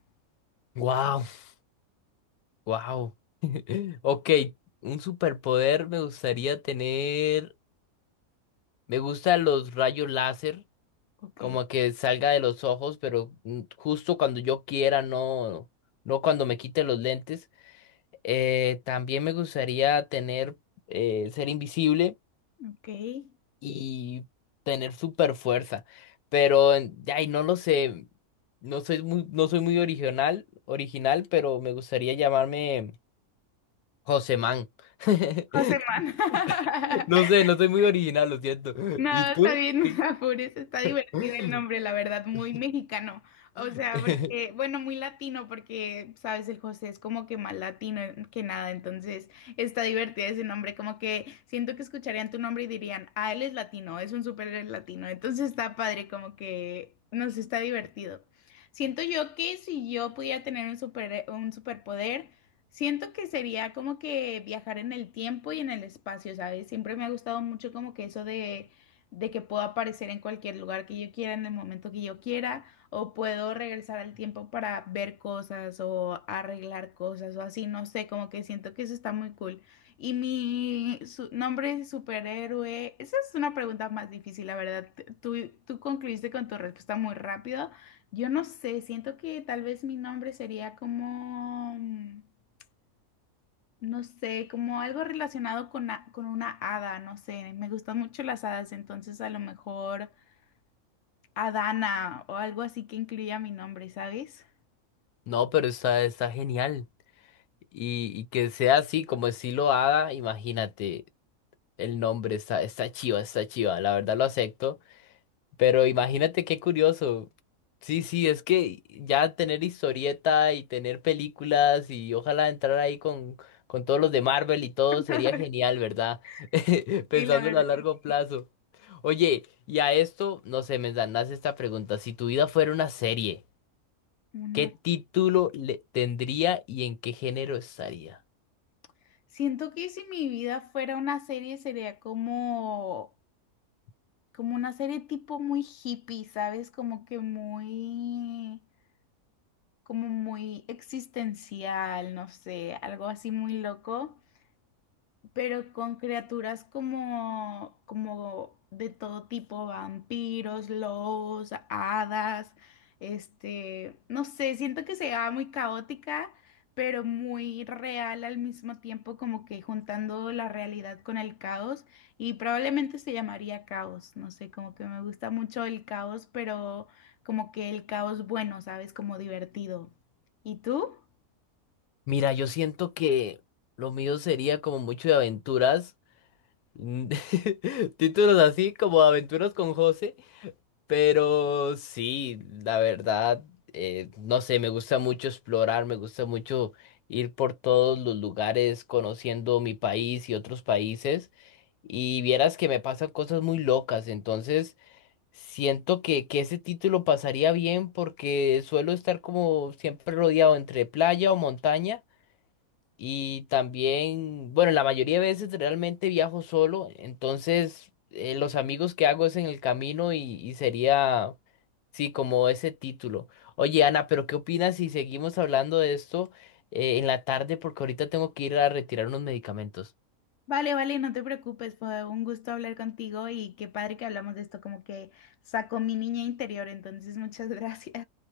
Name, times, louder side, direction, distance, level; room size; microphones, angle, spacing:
voice 1, 0.8-1.4 2.7-3.1 3.4-4.5 4.8-7.5 8.9-10.6 11.4-15.6 16.1-17.4 18.2-20.5 20.9-22.1 23.6-24.2 24.7-28.0 28.6-32.9 34.1-34.7 35.0-35.8 36.8-39.6 40.8-41.6 42.3-42.4 43.6-44.3 105.3-106.8 107.7-111.0 111.8-114.8 115.6-117.3 117.8-123.3 123.7-126.2 126.5-128.4 128.9-129.4 129.7-133.4 134.5-138.2 182.1-183.4 183.8-185.9 186.8-190.1 190.4-190.5 190.9-193.5 193.7-196.7 197.1-201.3 201.9-204.7 205.5-212.0 213.0-217.8 218.1-221.3 221.9-223.2 223.6-226.3 226.7-229.9, left 10 dB, 90° left, 1.1 m, -26 dB
voice 2, 11.2-11.6 22.6-23.3 35.5-37.5 39.0-58.2 58.5-62.3 62.7-68.7 69.1-92.2 93.8-100.1 101.4-104.4 124.9-125.5 126.2-126.4 127.1-127.6 134.3-134.7 139.3-143.1 144.4-148.6 149.9-154.2 155.4-162.7 163.0-166.3 166.8-179.9 180.4-181.0 230.5-238.0, left 10 dB, 65° left, 0.7 m, -33 dB
2.5 x 2.0 x 2.9 m
omnidirectional pair, 1.5 m